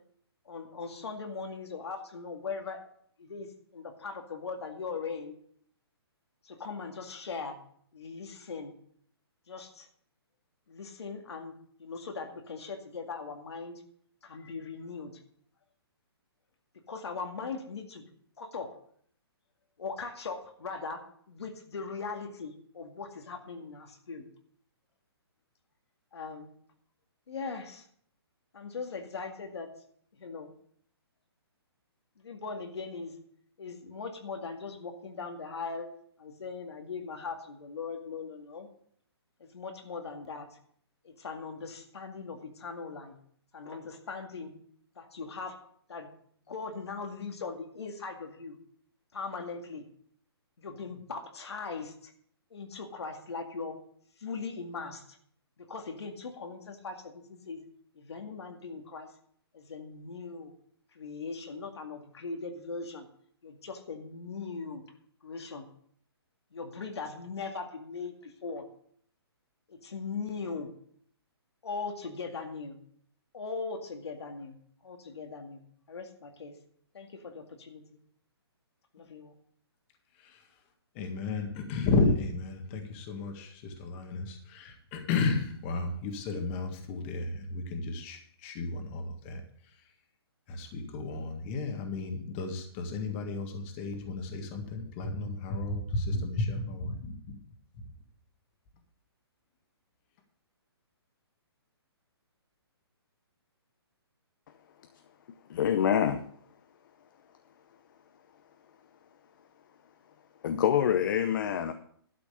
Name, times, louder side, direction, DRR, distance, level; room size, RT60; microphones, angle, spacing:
voice 1, 0.5-2.8 3.2-5.3 6.4-7.6 7.9-8.7 9.5-9.9 10.7-11.5 11.8-13.8 14.2-15.2 16.9-18.0 18.4-18.8 19.8-24.3 26.1-26.5 27.3-27.9 28.5-29.7 30.2-30.5 32.2-33.1 33.6-35.9 36.2-38.7 39.4-40.6 41.0-43.2 43.5-44.5 45.0-45.6 45.9-46.1 46.4-48.6 49.1-49.9 50.6-52.1 52.5-53.8 54.2-55.2 55.6-57.6 58.0-59.1 59.5-60.5 60.9-63.1 63.4-64.8 65.2-65.7 66.5-68.7 69.7-70.7 71.6-72.8 73.3-74.6 74.8-75.6 75.9-76.6 76.9-77.8 78.9-79.4, left 4 dB, 75° left, 4 dB, 2.1 m, -39 dB
voice 2, 81.0-89.4 90.5-97.4, left 3 dB, 25° left, 4 dB, 1.8 m, -33 dB
voice 3, 105.5-106.2 110.4-111.7, left 9 dB, 50° left, 9 dB, 0.8 m, -26 dB
12.0 x 6.0 x 7.0 m, 0.62 s
hypercardioid pair, 155°, 14 cm